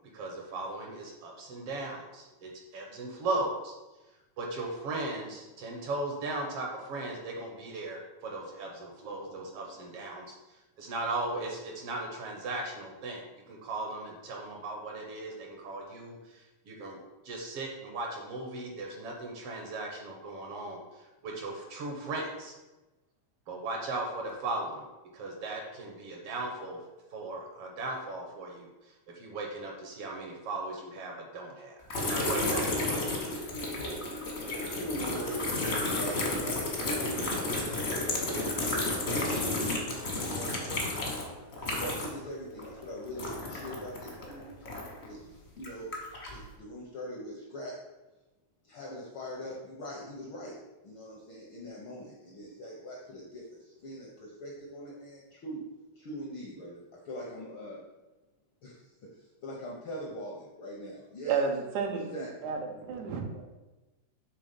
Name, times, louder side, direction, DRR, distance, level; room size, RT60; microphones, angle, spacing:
voice 1, 0.1-3.7 4.4-22.6 23.5-24.9 25.1-26.8 27.1-31.8 32.1-33.3, right 2 dB, 65° right, 1 dB, 1.6 m, -37 dB
sound 1, 31.9-42.3 42.5-45.1 45.6-46.4, left 2 dB, 55° left, 0.7 m, -32 dB
voice 2, 34.8-40.8 41.6-44.5 45.1-45.9 46.3-47.8 48.6-50.6 50.8-55.6 56.0-57.8 58.6-58.8 59.1-61.4 61.9-62.3, equal, 75° left, -2 dB, 1.2 m, -42 dB
voice 3, 61.3-63.4, right 5 dB, 85° right, 3 dB, 2.3 m, -32 dB
6.8 x 3.5 x 5.2 m, 1.1 s
omnidirectional pair, 3.3 m